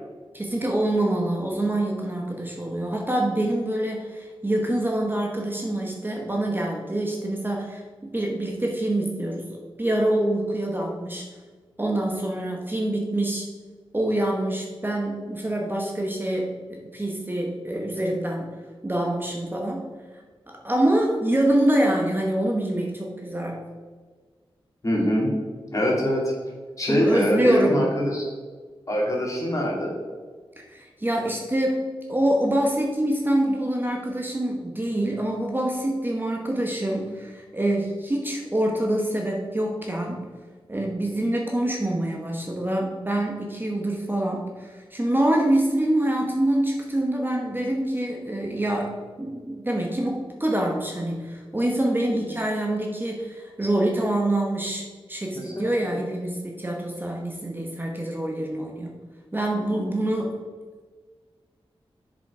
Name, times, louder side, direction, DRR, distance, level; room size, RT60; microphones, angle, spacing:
voice 1, 0.3-9.4 9.8-11.2 11.8-13.5 13.9-18.5 18.8-19.9 20.5-23.6 26.9-27.8 30.6-40.2 40.7-48.9 49.2-59.0 59.3-60.3, right 1 dB, 20° right, 0 dB, 1.0 m, -25 dB
voice 2, 24.8-25.3 25.7-26.3 26.8-28.2 28.9-29.9 55.5-55.6, equal, 35° left, -3 dB, 2.3 m, -23 dB
7.2 x 5.2 x 4.7 m, 1.5 s
wide cardioid pair, 100°, 10 cm